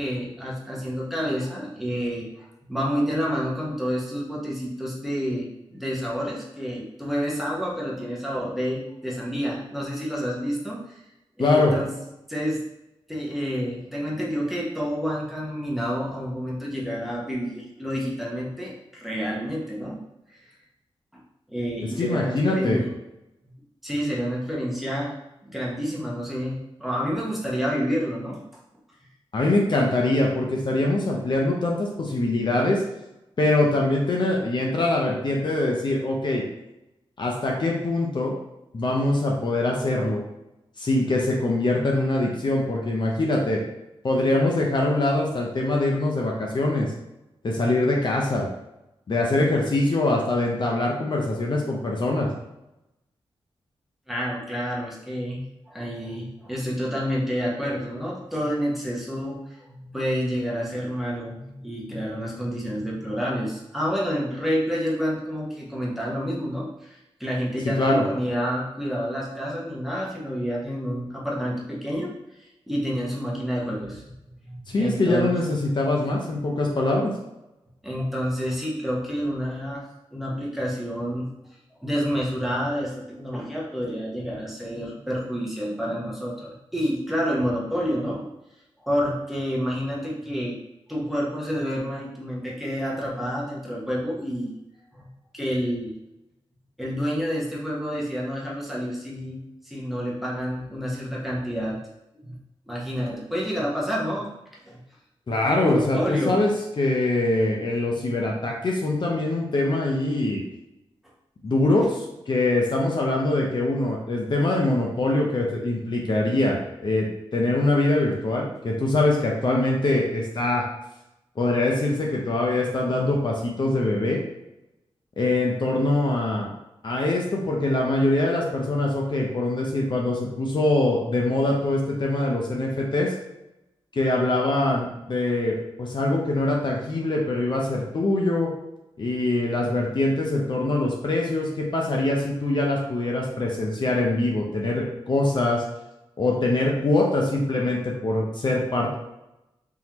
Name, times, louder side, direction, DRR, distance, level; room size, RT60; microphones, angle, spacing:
voice 1, 0.0-11.0 11.4-11.9 12.3-12.6 13.1-20.0 21.5-22.9 23.8-25.1 25.4-28.4 54.1-72.1 72.7-74.0 74.4-75.3 77.8-79.9 80.1-81.3 81.8-88.2 88.9-90.6 90.9-94.6 95.0-95.1 95.3-96.0 96.8-99.4 99.6-101.8 102.2-102.3 102.7-104.3 104.6-104.8 105.4-106.4 111.8-111.9, equal, ahead, -5 dB, 1.1 m, -29 dB
voice 2, 11.4-11.7 22.0-22.8 29.3-32.8 33.4-36.4 37.2-38.3 38.7-40.2 40.8-43.6 44.0-46.9 47.4-48.5 49.1-52.3 67.8-68.0 74.7-77.1 105.3-106.5 106.8-110.4 111.4-112.0 112.3-117.1 117.3-120.7 121.4-124.2 125.2-126.5 126.8-133.1 133.9-138.5 139.0-145.6 146.2-149.0, left 2 dB, 50° left, -1 dB, 0.7 m, -23 dB
3.8 x 3.0 x 2.9 m, 0.92 s
cardioid pair, 80°, 10 cm